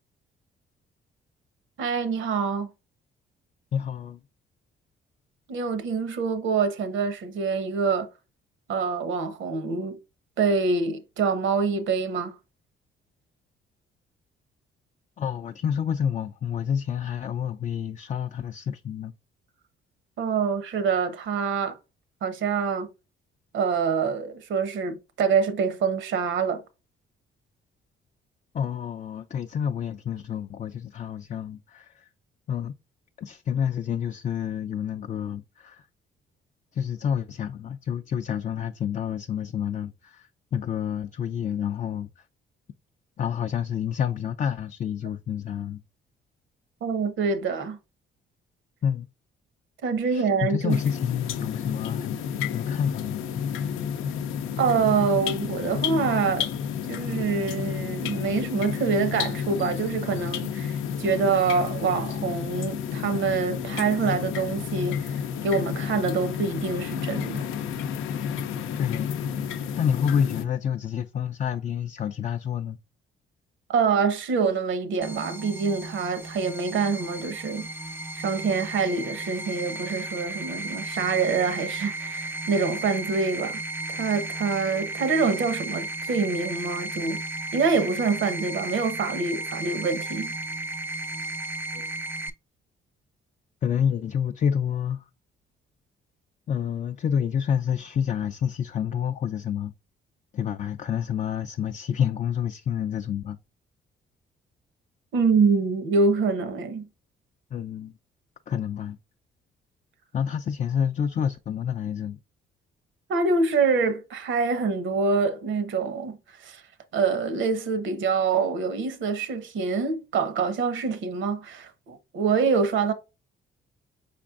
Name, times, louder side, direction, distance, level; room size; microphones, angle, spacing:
voice 1, 1.8-2.7 5.5-8.1 8.7-10.0 10.4-12.3 20.2-21.8 22.2-22.9 23.5-26.6 46.8-47.8 49.8-50.8 54.6-56.5 56.9-67.4 73.7-77.7 78.2-83.6 83.9-87.2 87.5-90.3 105.1-106.8 113.1-116.6 116.9-122.9, right 5 dB, 75° right, 0.9 m, -25 dB
voice 2, 3.7-4.2 15.2-19.1 28.5-32.1 32.5-32.7 33.2-35.9 36.7-42.2 43.2-45.8 48.8-49.1 50.1-53.5 68.8-69.1 69.8-72.8 91.7-91.9 93.6-95.1 96.5-99.7 100.3-103.4 107.5-107.9 108.5-109.0 110.1-112.2, left 8 dB, 40° left, 0.4 m, -28 dB
sound 1, 50.7-70.4, left 8 dB, 85° left, 0.5 m, -31 dB
scaryscape scarydoublethrill, 75.0-92.3, right 2 dB, 10° right, 0.5 m, -34 dB
5.2 x 4.2 x 2.4 m
cardioid pair, 90°, 20 cm